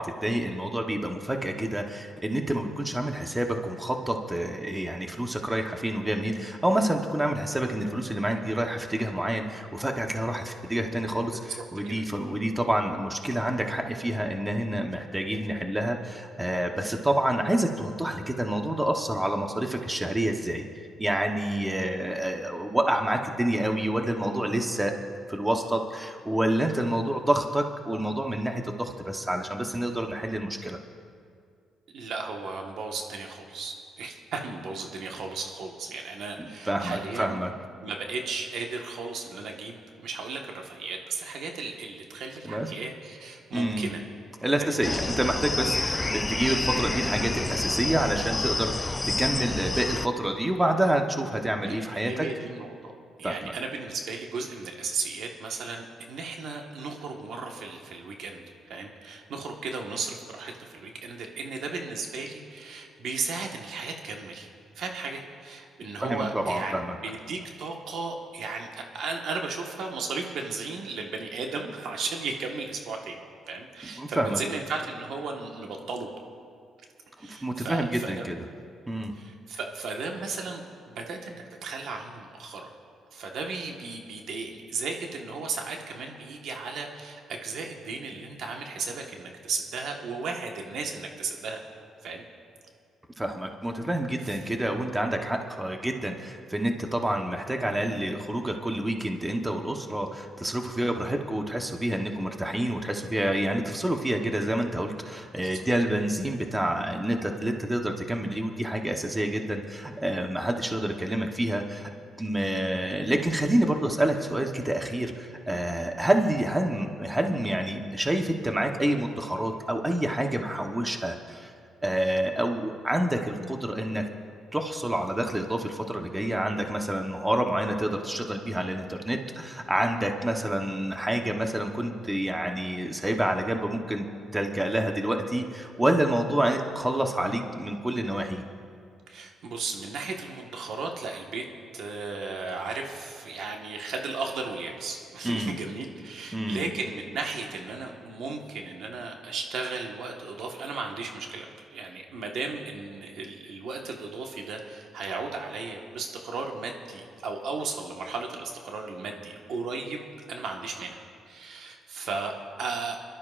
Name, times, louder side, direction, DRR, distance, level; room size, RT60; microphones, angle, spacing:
voice 1, 0.0-24.9 25.3-30.8 36.4-37.5 42.4-42.7 43.5-43.9 44.4-52.3 53.2-53.6 66.0-67.0 74.0-74.4 77.2-78.4 78.9-79.1 93.2-111.9 112.2-121.5 121.8-124.0 124.5-134.1 134.3-138.4 145.2-145.6 146.3-146.7, right 1 dB, 10° right, 3 dB, 1.0 m, -28 dB
voice 2, 31.9-37.4 37.8-44.0 44.6-44.8 51.6-52.9 53.2-64.5 64.7-73.2 73.5-76.1 77.2-78.2 79.1-82.7 83.1-91.6 92.0-92.2 105.5-105.6 139.1-141.4 141.7-151.5 151.7-160.0 160.3-161.0 161.3-162.3 162.6-163.0, right 4 dB, 70° right, 2 dB, 1.4 m, -35 dB
sound 1, 44.8-50.1, left 2 dB, 20° left, 0.3 m, -29 dB
26.0 x 12.0 x 2.5 m, 2.2 s
cardioid pair, 90°, 0 cm